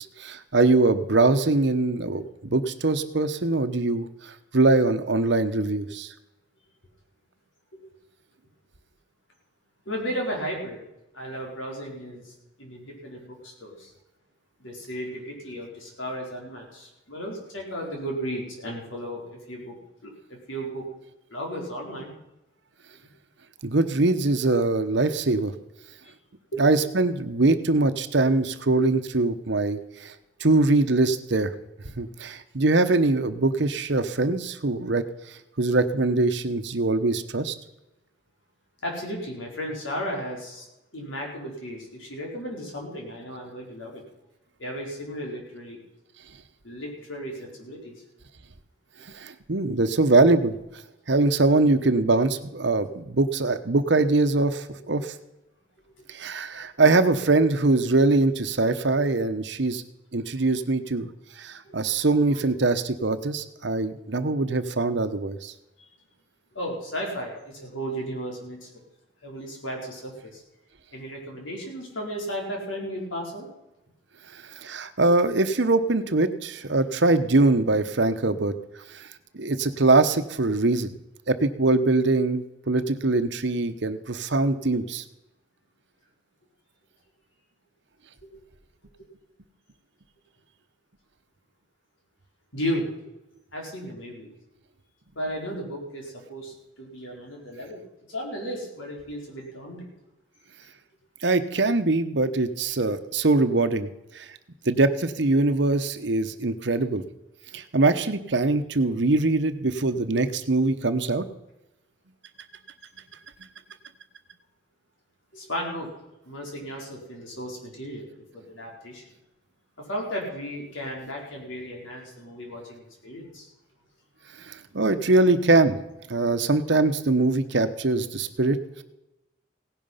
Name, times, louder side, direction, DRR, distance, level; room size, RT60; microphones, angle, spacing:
voice 1, 0.0-6.1 23.6-25.5 26.6-30.1 30.4-31.5 32.0-37.5 49.1-50.6 51.1-55.1 56.1-59.8 60.1-61.1 61.4-65.5 74.3-78.5 78.9-79.1 79.3-80.9 81.3-85.0 101.2-103.9 104.1-104.3 104.7-107.0 107.5-111.3 124.4-125.8 126.1-128.8, right 2 dB, 60° right, 10 dB, 1.0 m, -23 dB
voice 2, 9.8-10.8 11.1-13.9 14.6-19.8 20.0-20.9 21.3-22.1 26.0-26.1 26.5-26.6 38.8-40.7 40.9-44.0 44.6-45.8 46.6-47.9 61.6-61.9 66.5-68.8 69.2-70.4 70.9-73.5 88.2-88.4 92.5-92.9 93.5-94.3 95.1-97.8 98.1-99.9 110.1-110.2 115.3-115.9 116.2-119.0 119.9-123.5, equal, 85° left, -1 dB, 4.8 m, -34 dB
17.0 x 10.5 x 5.7 m, 0.93 s
head